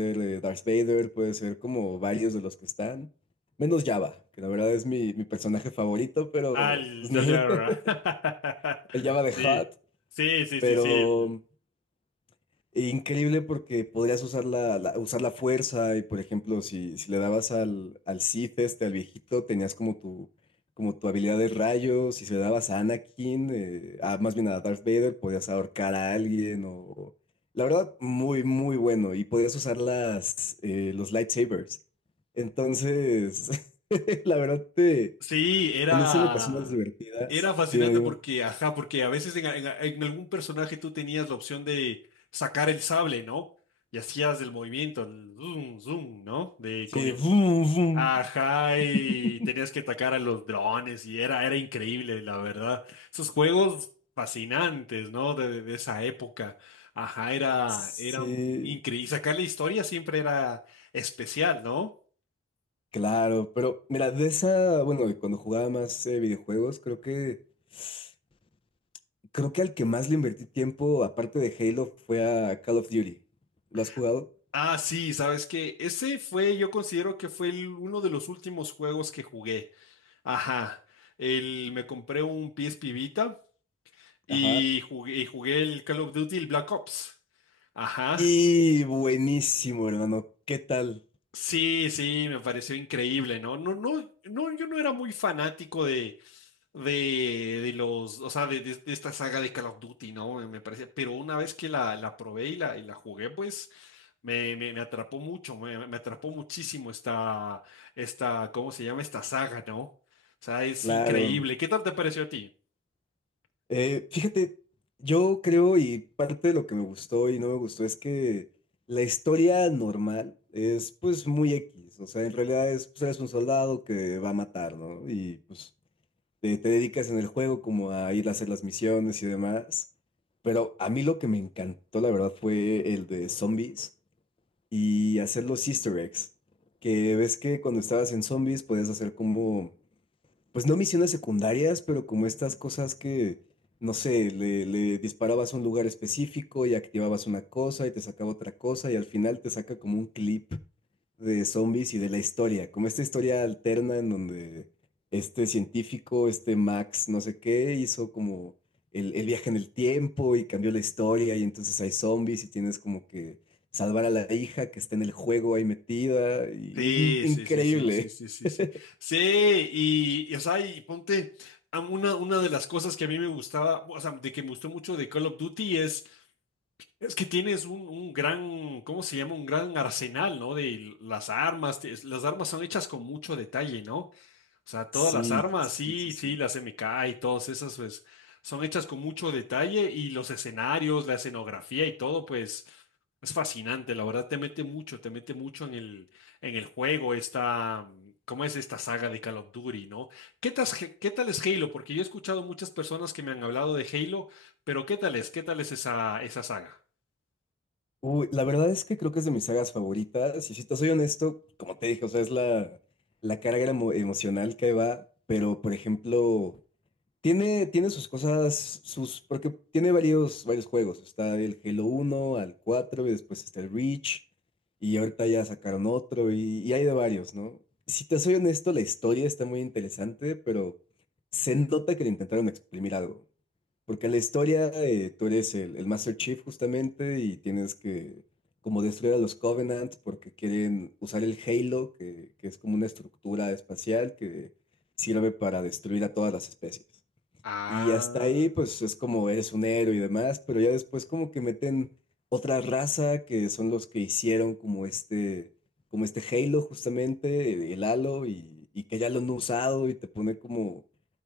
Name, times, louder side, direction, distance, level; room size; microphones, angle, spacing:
voice 1, 0.0-3.1 3.6-6.8 7.1-7.8 8.9-9.7 10.6-11.4 12.7-19.1 19.3-20.3 20.8-27.1 27.6-31.6 32.4-33.6 33.9-35.1 35.9-37.3 37.7-38.1 46.9-48.1 49.2-49.5 58.2-58.8 62.9-67.4 67.8-68.1 69.3-73.2 73.7-74.3 84.3-84.6 88.2-90.2 90.5-91.0 110.8-111.4 113.7-114.5 115.0-118.4 118.9-125.7 126.4-129.8 130.4-133.9 134.7-136.3 136.8-139.7 140.5-143.4 143.8-150.4 151.2-154.6 155.1-158.5 158.9-163.3 163.7-168.1 168.6-168.7 184.9-185.4 186.1-186.2 208.0-211.3 211.6-212.8 213.2-215.0 215.3-216.5 217.2-224.2 224.8-227.6 227.9-230.7 231.3-233.2 233.9-238.2 238.7-240.2 240.4-242.9 243.2-244.5 245.0-246.8 247.7-251.9 252.3-255.5 255.9-260.8, left 3 dB, 25° left, 0.3 m, -28 dB
voice 2, 6.5-9.0 9.4-9.6 10.1-11.2 35.2-36.8 37.3-42.0 42.3-43.4 43.9-47.3 48.0-53.9 54.2-61.9 73.8-74.0 74.5-79.9 80.2-83.3 84.0-87.1 87.8-88.3 91.3-96.5 96.7-109.9 110.4-112.5 166.8-168.4 169.1-176.2 177.0-184.3 184.7-192.8 193.2-206.8 247.4-248.4, left 6 dB, 85° left, 0.5 m, -30 dB
12.5 x 4.6 x 3.4 m
head